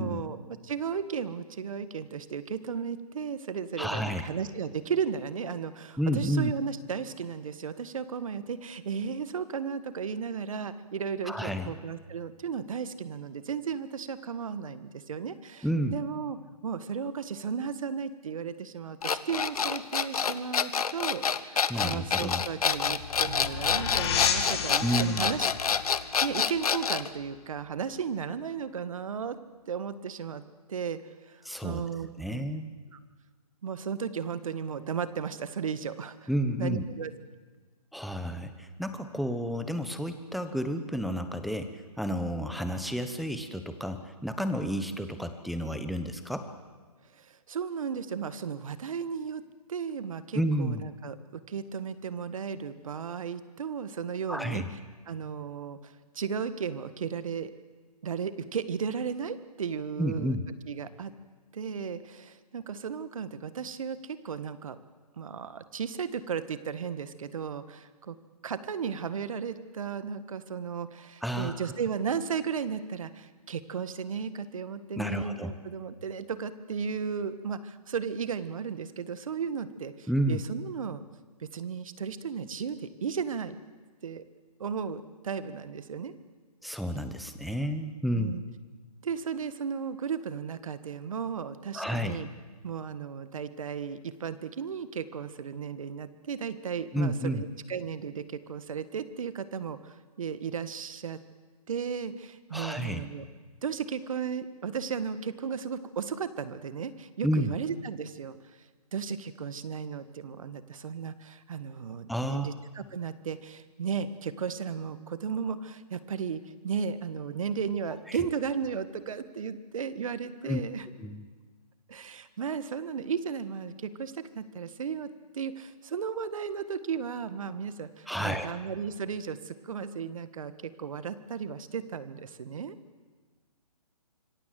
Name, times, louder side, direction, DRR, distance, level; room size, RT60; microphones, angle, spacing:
voice 1, 0.0-16.4 16.6-25.5 26.2-29.4 29.7-30.4 30.7-31.0 31.3-32.4 33.6-36.3 36.6-37.1 47.1-49.4 49.7-54.6 55.1-57.5 58.0-60.4 60.7-61.1 61.5-64.8 65.2-68.2 68.4-81.0 81.4-83.6 84.0-84.2 84.6-86.1 88.1-88.4 89.0-92.3 92.6-101.2 101.7-103.3 103.6-108.4 108.9-120.9 121.9-132.8, right 6 dB, 55° right, 13 dB, 1.8 m, -35 dB
voice 2, 3.8-4.3 6.0-6.5 11.2-11.7 15.6-16.0 21.7-22.4 24.8-25.3 31.4-31.8 32.2-32.7 36.3-36.8 37.9-46.5 50.3-50.9 54.3-54.7 60.0-60.5 71.2-71.7 75.0-75.5 80.1-80.4 86.6-88.3 91.7-92.2 96.9-97.4 102.5-103.1 107.2-107.6 112.1-112.5 118.1-118.2 120.4-120.6 121.0-121.2 128.1-128.5, equal, ahead, 8 dB, 1.1 m, -31 dB
sound 1, 19.0-27.1, left 6 dB, 70° left, 1.3 m, -27 dB
sound 2, 22.5-27.6, left 7 dB, 40° left, 2.7 m, -33 dB
26.0 x 22.5 x 7.8 m, 1.4 s
hypercardioid pair, 150°, 20 cm